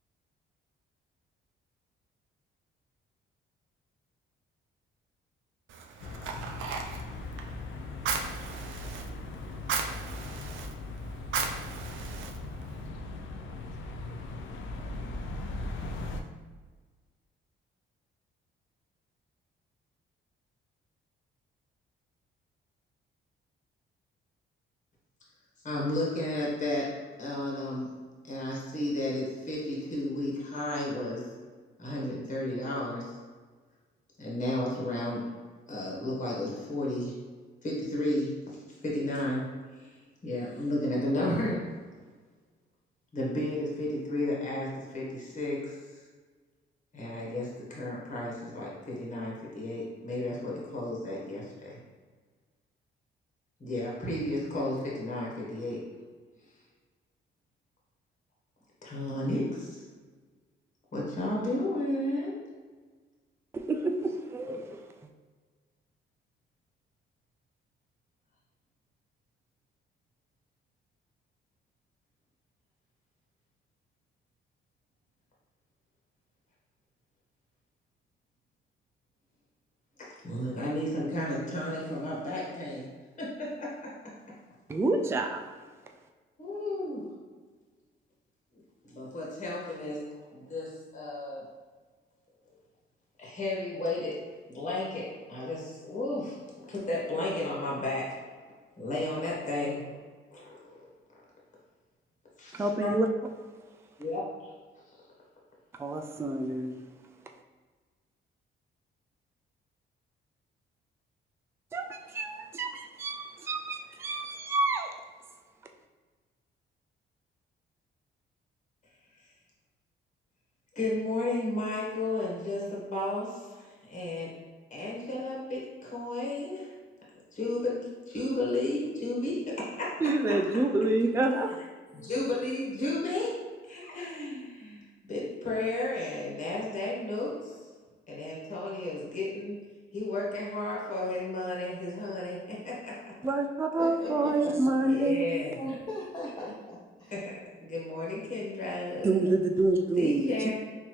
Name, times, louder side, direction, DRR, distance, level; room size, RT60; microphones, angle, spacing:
Fire, 5.7-12.9, right 5 dB, 75° right, 0.5 m, -37 dB
sound 1, 6.0-16.2, left 2 dB, 70° left, 0.5 m, -39 dB
voice 1, 25.6-26.8 27.2-27.9 28.2-31.2 31.8-33.1 34.2-35.2 35.7-37.1 37.6-38.3 38.8-39.4 39.7-39.9 40.2-41.6 43.1-45.8 46.9-51.8 53.6-55.8 58.8-59.8 60.9-62.4 80.2-82.8 83.2-84.1 86.4-87.1 88.9-91.4 93.2-94.2 94.5-98.1 98.8-100.0 100.3-100.9 102.4-102.9 104.0-104.5 120.7-124.3 124.7-126.7 127.3-129.9 130.3-130.4 131.9-133.3 133.7-137.6 138.1-139.6 139.9-143.0 144.8-145.5 147.1-149.3 150.0-150.5, left 1 dB, 40° left, -4 dB, 1.3 m, -33 dB
voice 2, 63.5-64.8 84.7-85.5 102.5-103.1 105.8-106.8 111.7-114.9 130.0-131.6 143.2-145.3 149.0-150.5, right 2 dB, 15° right, 4 dB, 0.3 m, -28 dB
voice 3, 143.8-144.6 145.4-147.2, left 1 dB, 20° left, -4 dB, 0.6 m, -38 dB
4.3 x 2.8 x 3.0 m, 1.4 s
cardioid pair, 90°, 20 cm